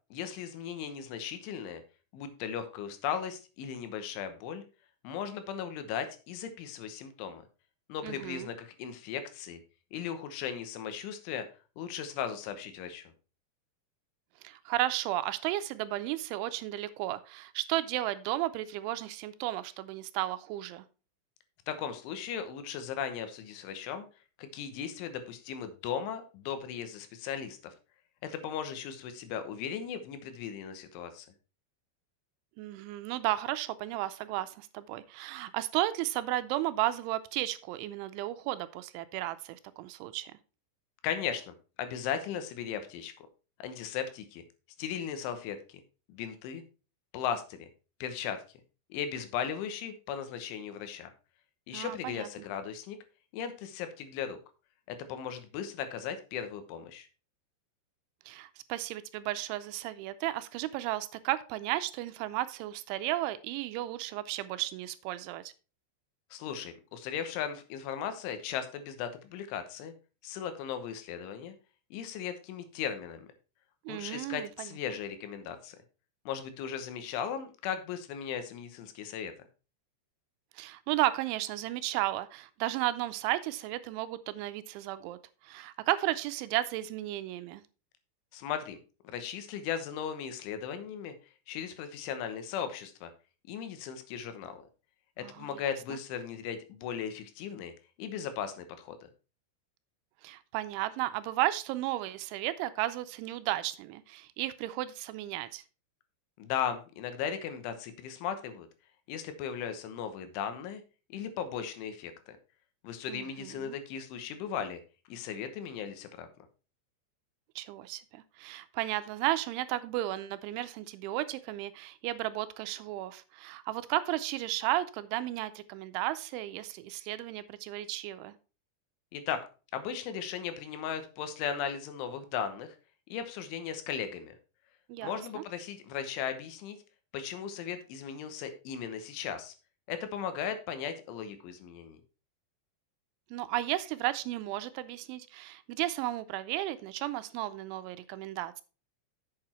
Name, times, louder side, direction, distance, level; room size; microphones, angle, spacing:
voice 1, 0.1-1.8 2.1-4.6 5.0-7.4 7.9-9.6 9.9-11.5 11.8-13.0 21.7-24.1 24.4-27.6 28.2-31.3 41.0-43.1 43.6-44.4 44.8-45.8 46.1-46.6 47.1-47.7 48.0-48.4 48.9-51.1 51.7-53.0 53.3-54.4 54.9-57.1 66.3-69.9 70.2-71.6 71.9-73.3 73.9-75.8 76.3-79.3 88.3-88.8 89.1-91.2 91.5-93.1 93.5-94.7 95.2-97.7 98.0-99.1 106.4-108.7 109.1-110.8 111.1-112.4 112.8-114.8 115.1-116.3 129.1-129.4 129.7-132.8 133.1-134.4 135.0-136.8 137.1-139.5 139.9-142.0, left 8 dB, 80° left, 3.5 m, -37 dB
voice 2, 8.0-8.5 14.4-20.9 32.6-40.3 51.7-52.3 58.3-65.5 73.9-74.7 80.6-85.2 85.4-87.6 95.2-95.5 95.9-96.0 100.2-105.6 113.1-113.7 117.6-128.4 134.9-135.4 143.3-148.6, right 15 dB, 85° right, 3.0 m, -34 dB
8.0 x 6.8 x 4.3 m
omnidirectional pair, 5.4 m